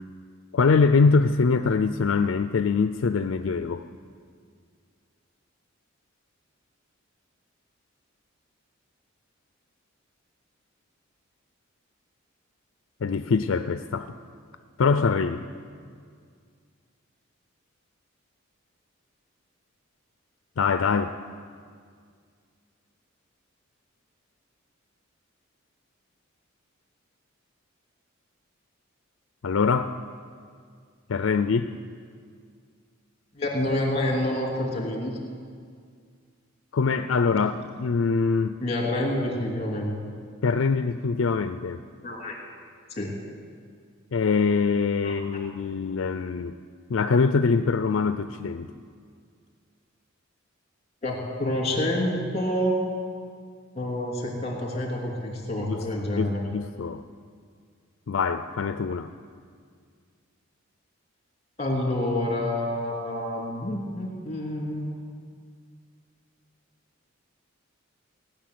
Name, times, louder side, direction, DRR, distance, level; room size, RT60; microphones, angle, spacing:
voice 1, 0.5-3.9 13.0-14.1 14.8-15.4 20.6-21.1 29.4-30.0 31.1-31.7 36.7-37.5 37.8-38.5 40.4-41.8 44.1-46.6 46.9-48.7 55.6-55.8 56.2-57.0 58.1-59.1, left 4 dB, 65° left, 10 dB, 0.4 m, -23 dB
voice 2, 33.3-35.2 38.6-40.0 42.0-42.4 43.0-43.1 45.0-45.1 51.0-52.8 53.7-56.4 61.6-64.9, left 1 dB, 30° left, 0 dB, 3.0 m, -28 dB
18.0 x 6.7 x 9.4 m, 2.1 s
head